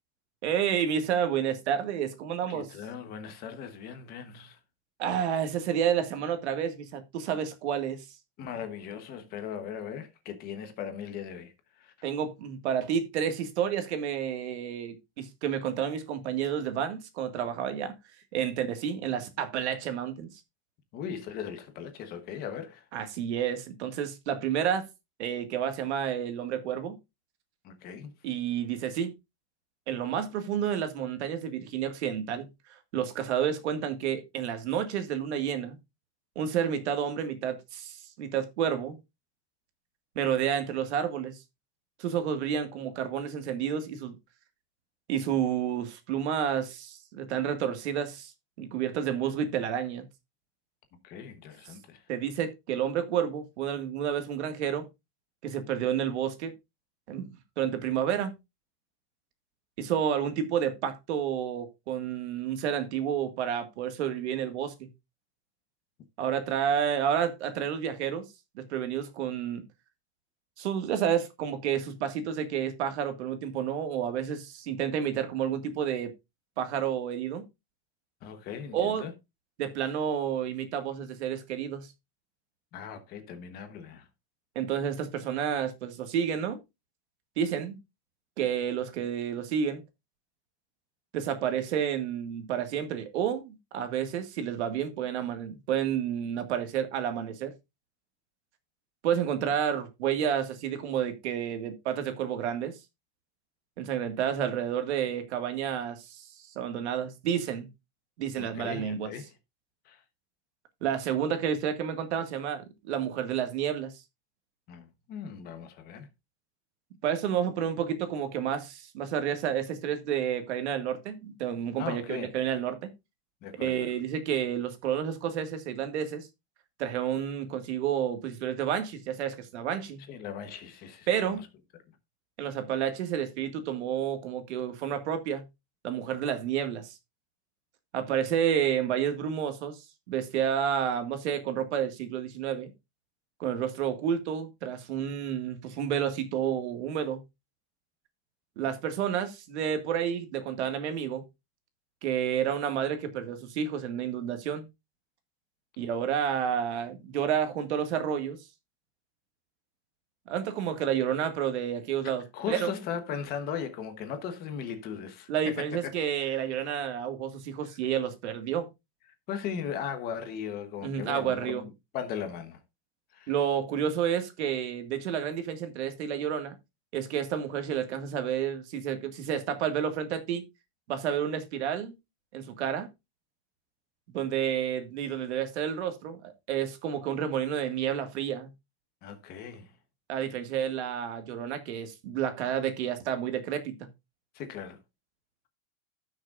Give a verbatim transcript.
Hey, Misa, buenas tardes, ¿cómo ¿Qué andamos? tal? Buenas tardes, bien, bien. Ah, es ese día de la semana otra vez, Misa, tú sabes cuál es. Maravilloso, espero, a ver, a ver, ¿qué tienes para mí el día de hoy? Tengo mm, para ti tres historias que me, que me contaron mis compañeros de Vans cuando trabajaba allá en Tennessee, en las Appalachian Mountains. Uy, historias de los Apalaches, ok, a ver. Así es, entonces la primera eh, que va se llama El Hombre Cuervo Ok. y dice así. En lo más profundo de las montañas de Virginia Occidental, los cazadores cuentan que en las noches de luna llena, un ser mitad hombre, mitad, mitad cuervo, merodea entre los árboles. Sus ojos brillan como carbones encendidos y, sus y sus plumas están retorcidas y cubiertas de musgo y telarañas. Ok, interesante. Se dice que el hombre cuervo fue alguna vez un granjero que se perdió en el bosque en- durante primavera. Hizo algún tipo de pacto con un ser antiguo para poder sobrevivir en el bosque. Ahora trae, ahora atrae a los viajeros desprevenidos con sus, ya sabes, como que sus pasitos de que es pájaro, pero al mismo tiempo no, o a veces intenta imitar como algún tipo de pájaro herido, Ok, o entiendo. de plano imita voces de seres queridos. Ah, ok, también habla. Entonces estas personas pues lo siguen, ¿no? Dicen que los que lo siguen desaparecen para siempre. O a veces, si les va bien, pueden, amane- pueden aparecer al amanecer. Puedes encontrar huellas así de como de que de patas de cuervo grandes, ensangrentadas alrededor de cabañas abandonadas. Dicen, dicen las Ok, malas ok. lenguas. La segunda que historia que me contaron se llama La Mujer de las Nieblas. Mm, vamos a ver. Para eso nos vamos a poner un poquito como que más, más arriba. Esa, esta historia es de Carolina del Norte, de un Ah, compañero ok, que viene de Carolina del Norte. de acuerdo. Eh, dice que los colonos escoceses e irlandeses trajeron consigo pues, historias de banshees, ya sabes que es una banshee, Sí, la Banshee, sí, sí, sí, pero conozco el término. en los Apalaches el espíritu tomó como que forma propia, la mujer de las nieblas. Aparece en valles brumosos, vestida, no sé, con ropa del siglo diecinueve, con el rostro oculto, tras un, pues, un velo así todo húmedo. Las personas de por ahí le contaban a mi amigo que era una madre que perdió a sus hijos en una inundación y ahora llora junto a los arroyos. Tanto como que la Llorona, pero de aquellos lados. Justo Pero estaba pensando, oye, como que noto esas similitudes. la diferencia es que la Llorona ahogó a sus hijos y ella los perdió. Pues sí, agua, río, como que Ujú, agua, bueno, río. van de la mano. Lo curioso es que, de hecho, la gran diferencia entre esta y la Llorona es que a esta mujer, si le alcanzas a ver, si se, si se destapa el velo frente a ti, vas a ver una espiral en su cara, donde, y donde debe estar el rostro, es como que un remolino de niebla fría. Ok. A diferencia de la Llorona, que es la cara de que ya está muy decrépita. Sí, claro.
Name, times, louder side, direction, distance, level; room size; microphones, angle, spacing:
voice 1, 0.4-2.7 5.0-8.0 12.0-17.9 18.3-20.3 22.9-24.9 25.2-27.0 28.2-29.1 29.9-35.8 36.4-39.0 40.2-41.4 42.0-44.1 45.1-48.3 48.6-50.1 52.1-54.9 55.4-56.5 57.1-57.3 57.6-58.3 59.8-64.9 66.2-68.3 68.6-69.6 70.6-76.1 76.6-77.4 78.7-79.1 79.6-81.9 84.6-86.6 87.4-87.8 88.4-89.8 91.1-97.5 99.0-102.8 103.8-106.3 106.6-107.7 108.2-109.1 110.8-113.9 117.0-122.9 123.6-126.3 126.8-130.0 131.1-131.4 132.4-135.4 135.8-136.9 137.9-139.8 140.1-142.7 143.4-147.2 148.6-151.2 152.0-154.7 155.8-158.4 160.3-162.7 165.3-168.7 170.8-171.6 173.3-176.6 176.9-180.4 180.9-181.9 182.3-182.9 184.1-188.5 190.1-193.9, right 9 dB, 85° right, 2.0 m, -30 dB
voice 2, 2.5-4.6 8.4-11.9 20.9-22.9 27.6-28.1 51.0-52.0 78.2-79.1 82.7-84.1 108.4-109.3 109.8-110.0 114.7-116.1 121.8-122.4 123.4-123.9 130.1-131.5 162.3-165.9 166.2-166.4 169.3-172.6 173.1-173.3 189.0-189.7 194.3-194.8, left 8 dB, 30° left, 1.1 m, -38 dB
16.0 x 6.3 x 2.5 m
supercardioid pair, 175°, 33 cm